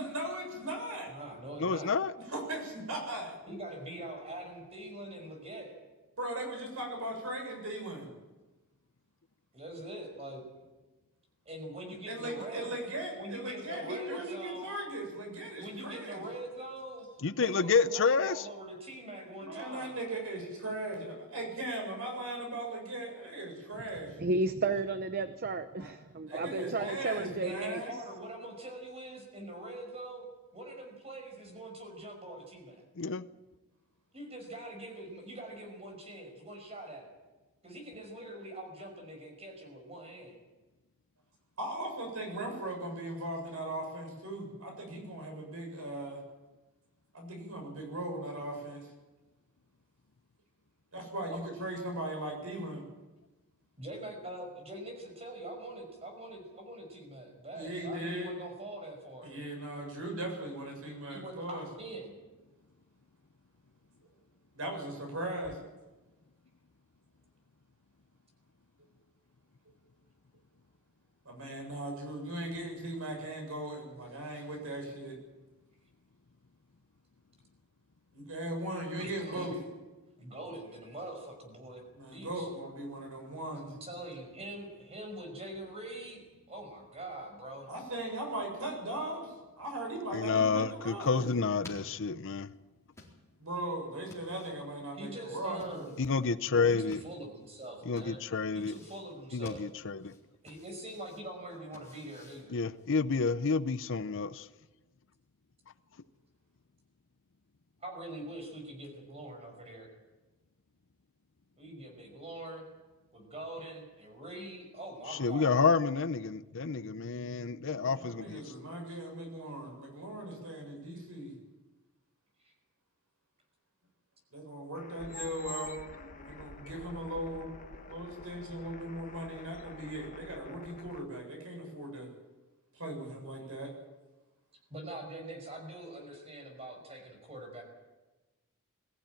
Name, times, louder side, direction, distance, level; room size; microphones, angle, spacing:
voice 1, 0.0-1.1 2.3-3.4 6.2-8.1 12.1-16.2 19.4-24.2 25.8-25.9 26.3-27.9 41.6-46.2 47.1-48.9 50.9-52.8 57.5-58.3 59.2-61.6 64.5-65.6 71.2-75.2 78.1-79.5 81.9-83.7 87.7-91.3 93.4-95.9 117.9-121.3 124.3-125.8 126.2-127.5 127.9-132.1 132.7-133.7, right 1 dB, 70° right, 7.6 m, -38 dB
voice 2, 1.1-1.9 3.5-5.8 9.5-10.5 11.5-12.7 13.2-14.7 15.6-17.1 17.3-19.9 24.7-24.8 26.3-26.9 27.4-30.3 30.5-32.8 34.1-37.1 37.6-40.4 51.3-51.4 53.8-59.3 61.1-62.1 79.0-79.5 80.2-81.8 82.1-82.5 83.6-87.7 94.9-96.0 96.7-98.2 98.5-99.6 100.4-102.5 107.8-109.9 111.6-112.7 113.1-115.6 122.4-122.5 134.7-137.6, right 1 dB, 30° right, 5.5 m, -44 dB
voice 3, 1.6-2.1 17.2-18.5 33.0-33.3 90.1-92.5 96.0-97.0 97.9-98.8 99.3-100.1 102.5-104.5 115.1-118.7, left 4 dB, 60° left, 0.7 m, -29 dB
voice 4, 24.2-27.8, right 3 dB, 45° right, 0.8 m, -32 dB
sound 1, 90.8-103.1, left 2 dB, 15° left, 4.2 m, -56 dB
sound 2, 124.7-131.0, left 3 dB, 35° left, 1.3 m, -48 dB
22.0 x 15.0 x 9.1 m
head